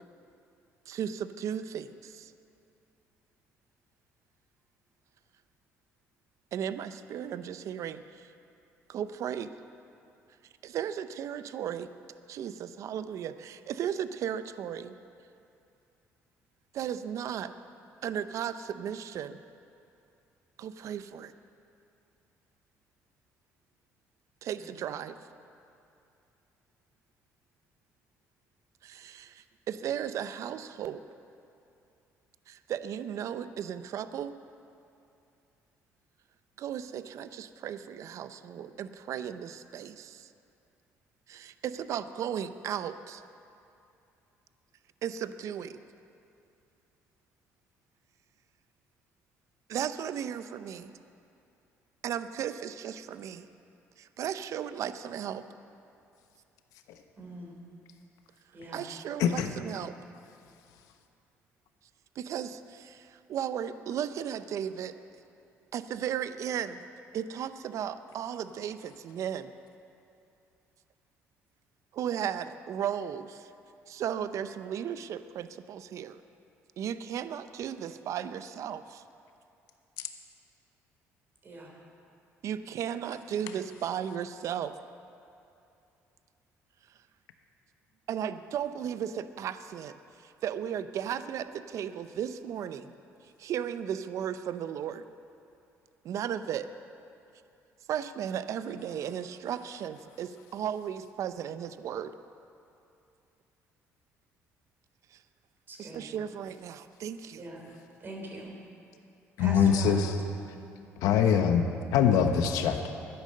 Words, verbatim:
to subdue things. And in my spirit, I'm just hearing, go pray. If there's a territory, Jesus, hallelujah. If there's a territory that is not under God's submission, go pray for it. Take the drive. If there's a household that you know is in trouble, go and say, can I just pray for your household and pray in this space? It's about going out and subduing. That's what I'm hearing for me. And I'm good if it's just for me. But I sure would like some help. Mm. Yeah. I sure would like some help. Because while we're looking at David, at the very end, it talks about all of David's men who had roles. So there's some leadership principles here. You cannot do this by yourself. Yeah. You cannot do this by yourself. And I don't believe it's an accident that we are gathered at the table this morning hearing this word from the Lord. None of it. Fresh manna every day, and instructions is always present in his word. Just to share for right now. Thank you. Yeah, thank you. Good morning, sis. I, uh, I love this chapter.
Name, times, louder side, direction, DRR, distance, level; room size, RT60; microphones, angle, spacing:
voice 1, 0.9-2.3 6.5-8.3 8.9-9.5 10.6-11.9 12.3-14.9 16.7-17.5 18.0-19.4 20.6-21.3 24.4-25.2 28.8-31.0 32.5-34.3 36.6-40.3 41.3-43.2 45.0-45.8 49.7-50.9 52.0-53.5 54.0-55.4 58.7-59.9 62.2-64.9 65.7-66.8 67.1-69.5 71.9-73.5 73.9-76.2 76.8-79.0 82.4-84.7 88.1-89.9 90.2-92.9 93.4-95.0 96.0-96.7 97.9-102.1 105.1-105.2 105.8-107.4, right 9 dB, 60° right, 12 dB, 0.6 m, -35 dB
voice 2, 57.2-57.5 58.5-58.8 81.4-81.7 105.7-106.1 107.3-107.7 108.0-108.5 109.4-110.0, right 1 dB, 40° right, -1 dB, 3.7 m, -42 dB
voice 3, 59.2-59.5 109.4-110.1 111.0-111.7 111.9-112.9, left 7 dB, 85° left, 6 dB, 1.1 m, -23 dB
13.0 x 10.5 x 6.6 m, 2.6 s
cardioid pair, 90°, 6 cm